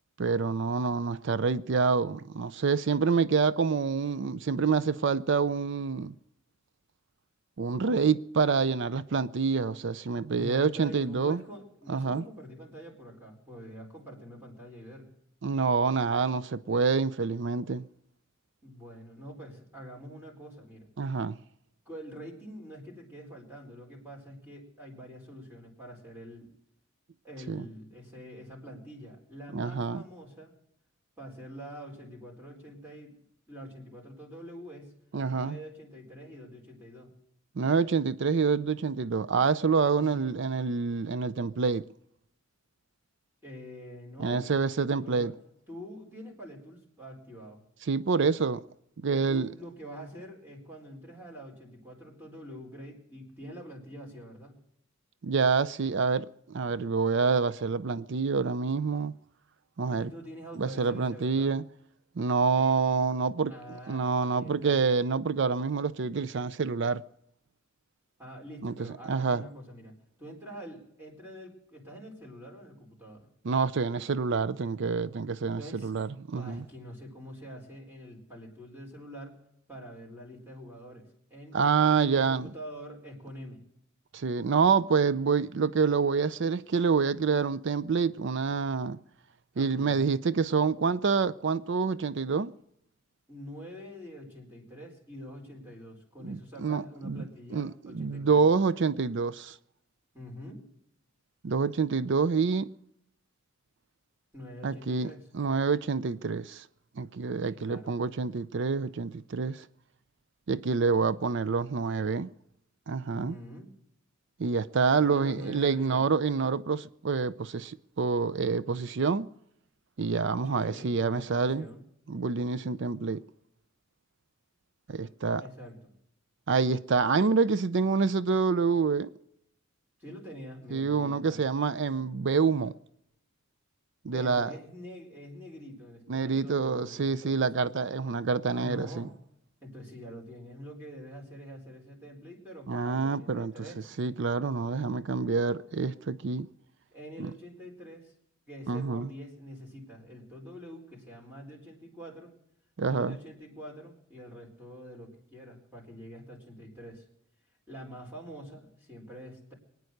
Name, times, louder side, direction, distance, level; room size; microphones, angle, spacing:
voice 1, 0.2-6.1 7.6-11.4 11.9-12.2 15.4-17.8 21.0-21.4 27.5-27.6 29.5-30.0 35.1-35.6 37.6-41.8 44.2-45.3 47.9-48.6 49.0-49.5 55.2-59.1 59.8-60.1 60.6-61.6 62.2-63.5 63.9-67.0 68.6-69.4 73.4-76.6 81.5-82.5 84.1-89.0 89.6-92.5 96.2-97.2 97.5-99.6 101.4-102.7 104.6-106.7 107.0-109.7 110.5-112.3 112.9-113.4 114.4-119.3 120.0-121.7 122.1-123.2 124.9-125.4 126.5-129.1 130.7-132.7 134.0-134.5 136.1-139.1 142.7-143.5 144.0-146.5 147.2-147.3 148.7-149.1 152.8-153.2, right 5 dB, 60° right, 0.5 m, -27 dB
voice 2, 10.3-15.1 18.6-20.9 21.9-26.5 27.2-30.5 31.2-33.1 33.5-34.9 35.3-37.1 39.9-40.4 43.4-45.3 45.7-47.6 49.1-54.6 59.8-61.6 63.5-64.8 68.2-69.9 70.2-73.3 75.6-75.9 76.3-79.4 79.7-81.6 82.1-83.6 89.5-90.2 93.3-98.4 100.1-100.6 104.3-105.3 107.6-108.0 113.1-113.7 114.9-116.1 120.4-121.8 125.4-125.9 130.0-131.4 134.1-137.7 138.5-139.2 139.6-144.0 146.9-148.1 148.5-152.3 152.8-157.0 157.7-159.5, equal, 10° right, 4.3 m, -45 dB
23.5 x 9.5 x 6.5 m
head